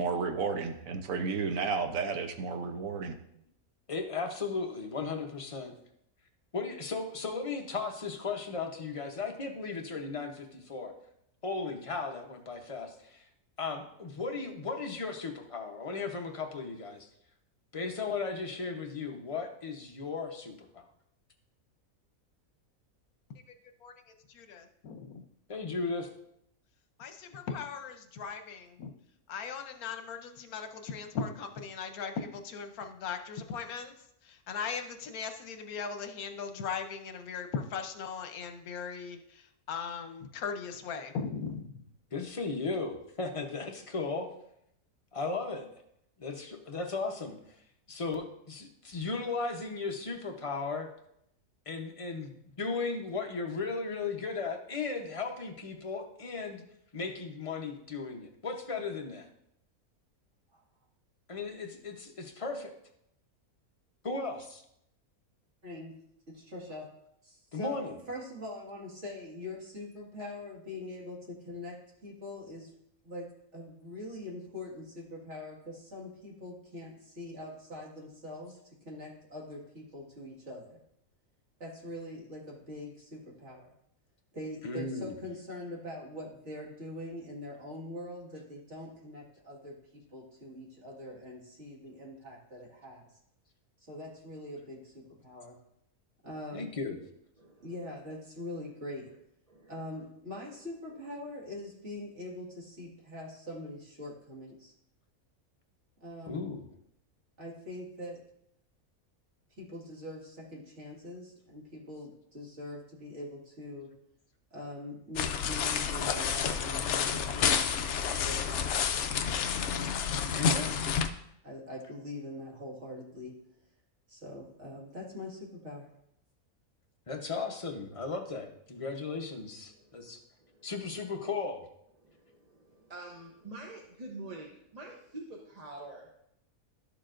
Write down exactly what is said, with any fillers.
more rewarding. And for you now, that is more rewarding. It absolutely, one hundred percent. What do you, so, so let me toss this question out to you guys. I can't believe it's already nine fifty-four. Holy cow, that went by fast. Um, what do you, what is your superpower? I want to hear from a couple of you guys. Based on what I just shared with you, what is your superpower? David, good morning. It's Judith. Hey, Judith. My superpower is driving. I own a non-emergency medical transport company, and I drive people to and from doctor's appointments. And I have the tenacity to be able to handle driving in a very professional and very um, courteous way. Good for you. That's cool. I love it. That's that's awesome. So utilizing your superpower and and doing what you're really, really good at and helping people and making money doing it. What's better than that? I mean, it's it's it's perfect. Who else? It's Trisha. Good so, morning. First of all, I want to say your superpower of being able to connect people is like a really important superpower because some people can't see outside themselves to connect other people to each other. That's really like a big superpower. They, they're so concerned about what they're doing in their own world that they don't connect other people to each other and see the impact that it has. So that's really a big superpower. Um, Thank you. Yeah, that's really great. Um, my superpower is being able to see past somebody's shortcomings. Um, Ooh. I think that people deserve second chances and people deserve to be able to um, make I, I believe in that wholeheartedly. So uh, that's my superpower. That's awesome. I love that. Congratulations. That's super, super cool. Um, my, good morning. My superpower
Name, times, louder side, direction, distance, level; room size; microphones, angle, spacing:
voice 1, 0.0-3.1, right 5 dB, 70° right, 1.2 m, -32 dB
voice 2, 3.9-5.7 6.5-10.9 11.4-13.3 13.6-17.1 17.7-20.8 25.5-26.1 42.1-44.3 45.1-45.7 46.2-47.4 47.9-50.9 51.7-56.6 56.9-59.3 61.3-62.7 64.0-64.6 67.5-67.9 84.6-85.1 96.5-97.0 106.3-106.7 120.3-120.8 127.1-130.2 130.6-131.6, left 4 dB, 30° left, 0.7 m, -36 dB
voice 3, 24.3-25.2 27.0-28.9 29.3-33.9 34.2-41.8, left 6 dB, 80° left, 1.2 m, -38 dB
voice 4, 65.6-65.9 66.3-66.9 67.2-71.8 72.0-72.7 73.0-73.3 73.5-78.6 78.8-80.8 81.6-83.7 84.3-93.1 93.9-95.6 96.2-96.7 97.6-99.1 99.7-104.7 106.0-106.4 107.4-108.2 109.6-113.9 114.5-117.7 118.2-118.9 119.7-120.7 121.4-123.3 124.1-125.9, left 1 dB, 50° right, 2.2 m, -43 dB
voice 5, 97.4-97.7 99.5-100.0 129.6-130.7 132.0-136.1, right 2 dB, 35° right, 0.8 m, -47 dB
sound 1, 115.2-121.1, left 7 dB, 65° left, 0.8 m, -29 dB
11.5 x 6.8 x 2.5 m
omnidirectional pair, 1.5 m